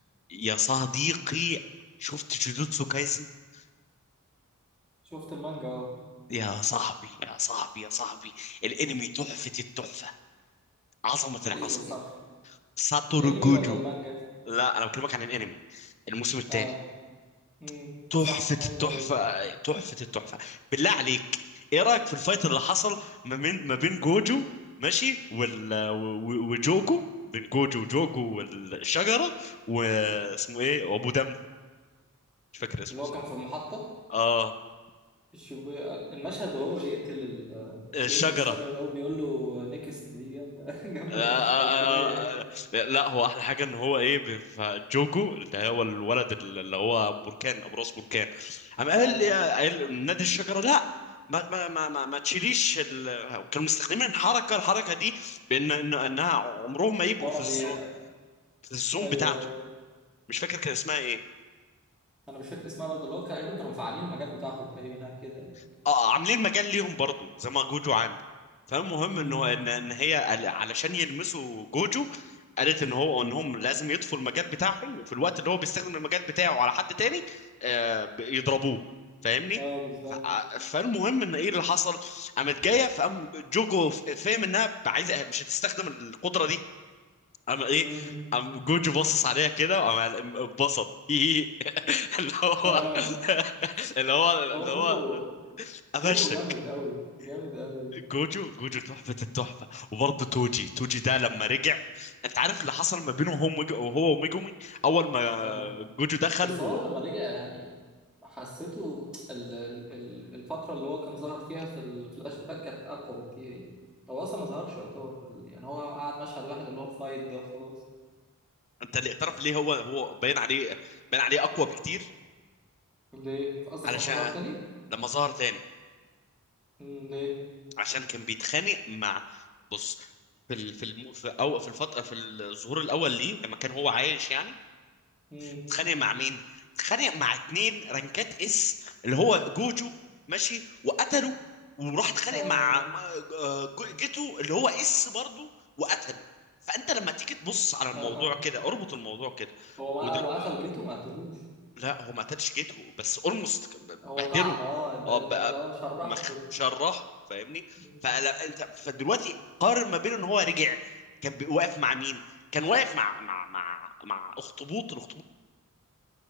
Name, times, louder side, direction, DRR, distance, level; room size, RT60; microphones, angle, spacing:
voice 1, 0.3-1.6 2.0-3.3 3.5-3.6 6.3-10.1 11.0-11.9 12.5-13.8 14.5-16.7 18.1-21.2 21.5-24.4 24.8-27.0 27.3-31.4 32.5-32.9 34.1-34.5 37.9-38.6 41.1-50.8 51.3-57.8 58.7-59.3 60.3-61.2 65.8-68.2 68.7-78.8 79.2-79.6 80.2-86.6 87.5-95.0 95.6-96.4 97.9-106.8 118.9-122.1 123.8-124.3 124.9-125.6 127.8-129.4 129.7-130.1 130.5-134.5 135.4-139.9 140.3-141.3 141.8-145.5 145.8-146.2 146.7-150.6 151.8-154.6 155.1-155.5 156.0-157.0 157.3-159.3 159.6-160.9 161.2-162.2 162.5-165.2, left 5 dB, 30° left, 11 dB, 0.5 m, -28 dB
voice 2, 5.1-5.9 11.4-12.1 13.1-14.2 16.5-16.8 17.6-17.9 18.3-19.1 32.9-33.9 35.3-42.3 49.0-49.2 57.2-57.9 59.0-59.5 62.3-65.5 69.1-69.4 79.5-80.2 87.8-88.1 92.6-93.0 94.5-95.2 96.0-98.0 105.4-105.7 106.4-107.7 108.2-113.7 114.1-117.7 123.1-124.6 126.8-127.4 135.3-135.6 142.3-142.6 147.9-148.3 149.8-151.4 153.8-156.4 157.8-158.1, left 1 dB, 5° right, -4 dB, 2.2 m, -36 dB
9.6 x 9.6 x 9.6 m, 1.4 s
head